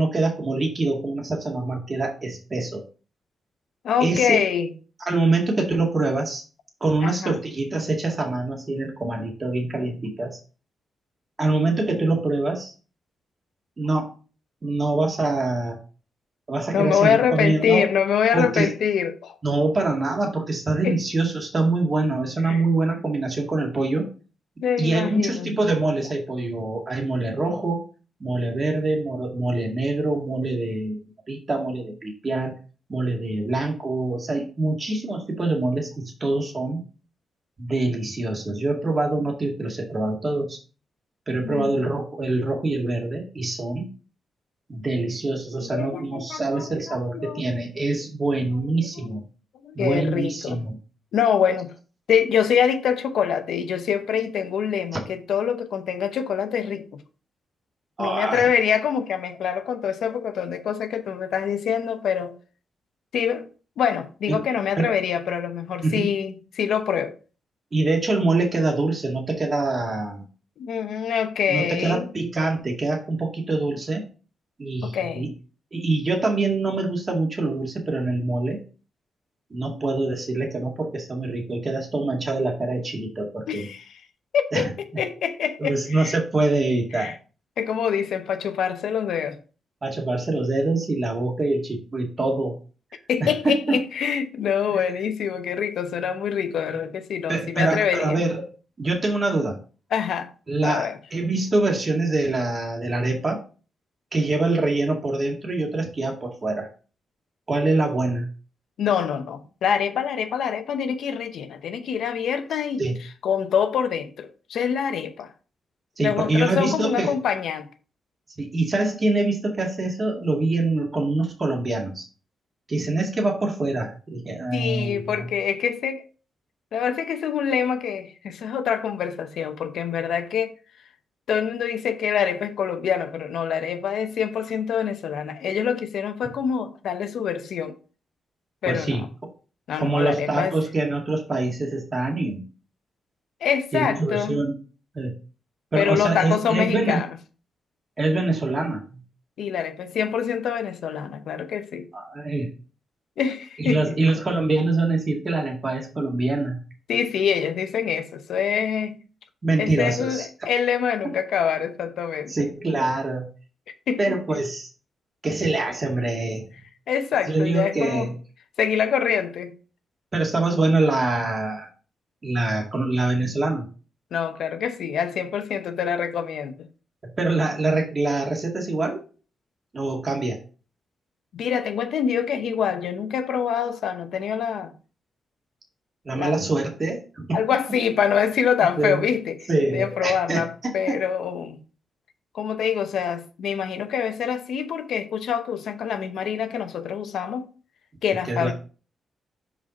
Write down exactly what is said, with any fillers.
no queda como líquido, como una salsa normal, queda espeso. Ok. Ese, al momento que tú lo pruebas, con unas Ajá. tortillitas hechas a mano, así en el comalito, bien calientitas, al momento que tú lo pruebas, no, no vas a... Vas a no me voy a arrepentir, no me voy a arrepentir. No, para nada, porque está delicioso, está muy bueno, es una muy buena combinación con el pollo. Me y imagino. Hay muchos tipos de moles, hay pollo, hay mole rojo, mole verde, mole, mole negro, mole de morita, mole de pipián, mole de blanco, o sea, hay muchísimos tipos de moles y todos son deliciosos. Yo he probado, no te los he probado todos, pero he probado el rojo, el rojo y el verde y son deliciosos, o sea, no, no sabes el sabor que tiene, es buenísimo. Qué buenísimo. Rico. No, bueno, te, yo soy adicta al chocolate y yo siempre tengo un lema, que todo lo que contenga chocolate es rico. No me atrevería como que a mezclarlo con todo ese pocotón de cosas que tú me estás diciendo, pero sí, bueno, digo que no me atrevería, pero a lo mejor sí, sí lo pruebo. Y de hecho el mole queda dulce, no te queda, mm, okay. no te queda picante, queda un poquito dulce. Y, okay. y, y yo también no me gusta mucho lo dulce, pero en el mole no puedo decirle que no porque está muy rico y quedas todo manchado de la cara de chilito porque pues no se puede evitar. Es como dicen, para chuparse los dedos. Para chuparse los dedos y la boca y el chipo y todo. No, buenísimo, qué rico, suena muy rico, de verdad que sí, no, pero, sí me atrevería. A ver, yo tengo una duda. Ajá. La, he visto versiones de la, de la arepa que lleva el relleno por dentro y otras que lleva por fuera. ¿Cuál es la buena? No, no, no. La arepa, la arepa, la arepa tiene que ir rellena, tiene que ir abierta y sí. con todo por dentro. Esa es la arepa. Sí, los otros son como un que... acompañante. Sí, y ¿sabes quién he visto que hace eso? Lo vi en, con unos colombianos. Que dicen, es que va por fuera. Y dije, sí, porque es que se... la verdad es que eso es un lema que... Eso es otra conversación, porque en verdad que todo el mundo dice que la arepa es colombiana, pero no, la arepa es cien por ciento venezolana. Ellos lo que hicieron fue como darle su versión. Pero pues sí, no, no, como no, los tacos es... que en otros países están y... Exacto. Versión, eh, pero pero los sea, tacos es, son es mexicanos. Es venezolana. Y la arepa es cien por ciento venezolana, claro que sí. Ay. Y, los, y los colombianos van a decir que la arepa es colombiana. Sí, sí, ellos dicen eso, eso es... Mentirosos. Es el, el lema de nunca acabar, exactamente. Sí, claro. Pero pues, ¿qué se le hace, hombre? Exacto, ya es que... como seguir la corriente. Pero está más buena la, la, la venezolana. No, claro que sí, al cien por ciento te la recomiendo. ¿Pero la, la, la receta es igual o cambia? Mira, tengo entendido que es igual, yo nunca he probado, o sea, no he tenido la... La mala suerte. Algo así, para no decirlo tan feo, ¿viste? Sí. De probarla, pero como te digo, o sea, me imagino que debe ser así porque he escuchado que usan con la misma harina que nosotros usamos, que la, la...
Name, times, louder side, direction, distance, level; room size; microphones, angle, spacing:
voice 1, 0.0-2.8 4.0-4.4 5.0-6.4 6.8-10.4 11.4-12.7 13.8-14.1 14.6-15.8 16.5-17.9 18.3-18.7 19.4-24.1 24.8-27.8 28.2-31.0 31.3-32.5 32.9-36.8 37.6-40.6 41.3-43.9 44.7-49.2 49.7-50.8 54.9-55.0 58.0-58.5 64.3-64.4 64.7-64.9 65.8-66.1 67.7-70.2 71.5-74.0 74.6-75.3 75.7-78.6 79.5-83.7 84.5-84.7 85.6-87.1 89.8-92.6 93.2-93.8 94.7-94.8 97.3-98.4 98.8-99.6 100.5-103.4 104.1-106.7 107.5-108.3 112.8-113.0 116.0-117.2 118.4-122.1 122.7-125.3 136.2-136.3 138.7-139.0 139.8-142.4 143.7-144.6 144.9-145.2 145.7-147.0 148.0-149.0 151.9-152.5 153.6-156.6 159.4-160.3 161.0-161.1 162.3-163.3 164.0-164.7 165.2-166.5 167.3-168.1 170.1-171.7 172.2-173.7 177.2-179.0 179.7-180.4 186.0-187.3 188.8-189.1 189.5-191.0 198.3-198.5, right 2 dB, 35° right, 2.2 m, -24 dB
voice 2, 3.8-4.7 7.0-7.3 16.7-19.4 20.8-21.0 22.4-22.6 24.6-25.5 41.4-41.8 45.6-47.4 49.0-49.1 49.6-50.6 51.1-51.7 52.1-56.9 58.0-62.3 63.1-63.5 63.8-67.1 70.6-72.1 74.8-75.2 79.7-79.8 83.5-83.8 84.3-84.7 85.0-86.1 86.9-87.1 87.6-89.4 93.1-98.2 99.9-100.3 100.6-101.0 108.8-112.8 113.2-115.3 116.0-117.7 124.5-126.0 126.7-130.5 131.3-137.8 138.6-139.1 139.7-140.5 143.4-144.4 145.8-147.1 149.4-151.9 153.2-153.9 156.9-159.0 159.6-162.3 163.9-164.4 166.9-168.1 168.6-169.5 174.1-176.6 181.3-184.7 186.1-186.4 187.3-189.4 189.7-191.6 192.3-197.5 198.0-198.5, left 8 dB, 80° left, 0.8 m, -25 dB
5.5 x 5.1 x 4.3 m
cardioid pair, 85°, 0 cm